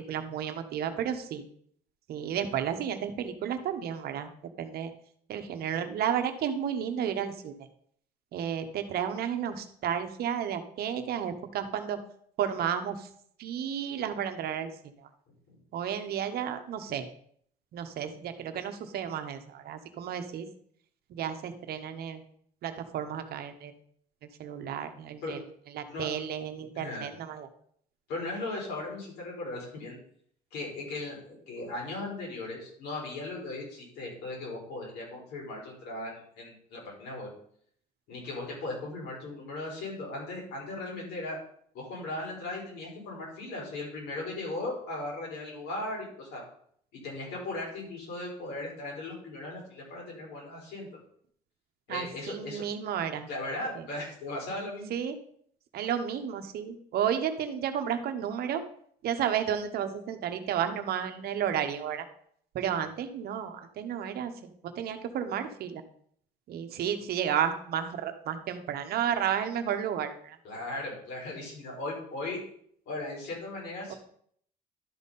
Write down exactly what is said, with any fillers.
película muy emotiva, pero sí, sí. Y después las siguientes películas también, ¿verdad? Depende del género. La verdad que es muy lindo ir al cine. Eh, te trae una nostalgia de aquellas épocas cuando formábamos filas para entrar al cine. ¿Va? Hoy en día ya no sé, no sé, si ya creo que no sucede más eso, ¿verdad? Así como decís, ya se estrenan en plataformas acá en el, el celular, en, Pero el- en la no, tele, en internet, nomás ya. pero no es lo de eso. Ahora me hiciste recordar también que, eh, que, el- que años anteriores no había lo que hoy existe, esto de que vos podés ya confirmar tu entrada en, en la página web, ni que vos ya podés confirmar tu número de asiento. Antes, antes realmente era, vos comprabas la entrada y tenías que formar fila, o sea, y el primero que llegó agarra ya el lugar, y, o sea, y tenías que apurarte incluso de poder estar entre los primeros de la fila para tener buenos asientos. Eh, eso, Así eso, mismo era. la verdad, Eh, te pasaba lo mismo. Sí, es lo mismo, sí. Hoy ya, tien- ya compras con número, ya sabes dónde te vas a sentar y te vas nomás en el horario, ¿verdad? Pero antes no, antes no era así. Vos tenías que formar fila. Y sí, si llegabas más, r- más temprano, agarrabas el mejor lugar, ¿verdad? Claro, claro, y si no, hoy, hoy, ahora, en cierta manera,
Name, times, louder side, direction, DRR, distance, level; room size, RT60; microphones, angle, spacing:
voice 1, 0.0-1.4 2.1-4.3 4.6-4.9 5.3-7.5 8.3-12.0 12.4-13.1 13.4-14.7 15.0-15.1 15.7-17.0 17.7-20.5 21.1-22.2 22.6-23.7 24.2-25.4 25.7-27.5 51.9-53.3 53.7-53.9 54.9-55.2 55.7-58.6 59.0-62.1 62.5-65.8 66.5-70.4 73.9-74.0, right 9 dB, 65° right, 8 dB, 1.2 m, -32 dB
voice 2, 26.7-27.1 28.1-30.0 30.5-37.3 38.1-41.4 41.7-46.4 46.9-50.9 51.9-52.6 53.3-54.9 70.4-72.4 72.9-74.0, left 2 dB, 80° left, -3 dB, 4.6 m, -37 dB
12.0 x 4.1 x 5.6 m, 0.63 s
cardioid pair, 110°, 17 cm